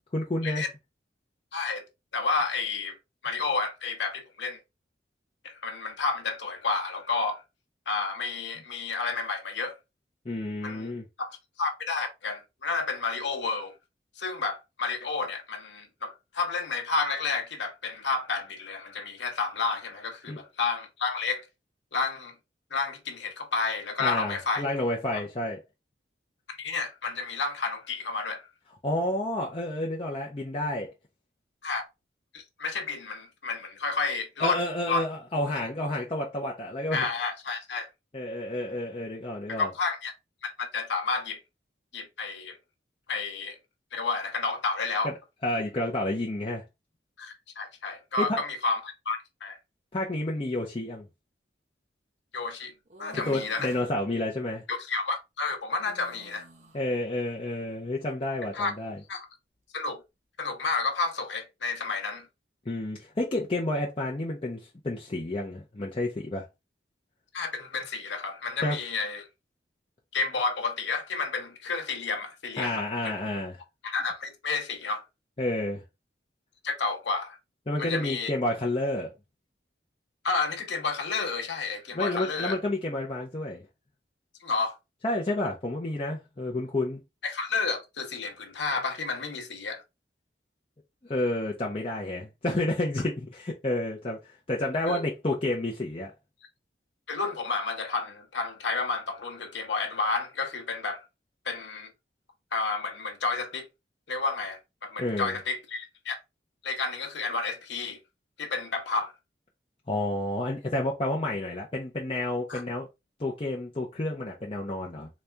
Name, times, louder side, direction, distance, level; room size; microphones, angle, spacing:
voice 1, 0.1-0.7 10.3-11.0 20.3-20.4 24.0-25.6 28.8-30.9 34.4-37.0 38.1-39.7 45.0-45.1 45.4-46.6 48.2-48.4 49.9-51.1 53.1-54.6 56.7-59.0 62.7-66.4 68.6-68.8 72.6-73.6 75.4-75.8 77.7-79.1 81.9-83.6 85.0-87.0 91.0-94.2 94.5-96.1 105.0-105.3 109.9-112.9 113.2-115.1, left 1 dB, 30° left, 0.6 m, -30 dB
voice 2, 1.5-1.9 2.1-3.0 3.2-4.6 5.4-7.4 7.9-9.8 10.6-10.9 11.2-13.7 14.2-21.4 21.9-22.3 22.7-24.6 25.1-25.2 26.5-28.5 31.6-31.8 32.3-35.0 36.9-37.9 39.5-40.1 40.4-41.4 41.9-42.6 43.1-43.6 43.9-45.1 47.2-49.6 52.3-52.7 53.0-53.7 54.7-56.4 58.5-58.7 59.1-59.3 59.7-60.0 60.4-62.3 67.3-69.3 70.1-73.2 73.8-75.0 76.6-77.4 77.8-78.3 80.2-82.6 84.4-84.7 87.2-89.8 94.9-95.0 97.1-101.0 101.4-101.9 102.5-103.7 104.1-106.2 106.6-108.0 108.4-109.1 112.5-112.6, left 4 dB, 85° left, 0.9 m, -31 dB
sound 1, 52.9-53.9 55.8-56.8 58.3-59.0, right 2 dB, 40° right, 0.8 m, -49 dB
4.1 x 2.3 x 3.2 m
head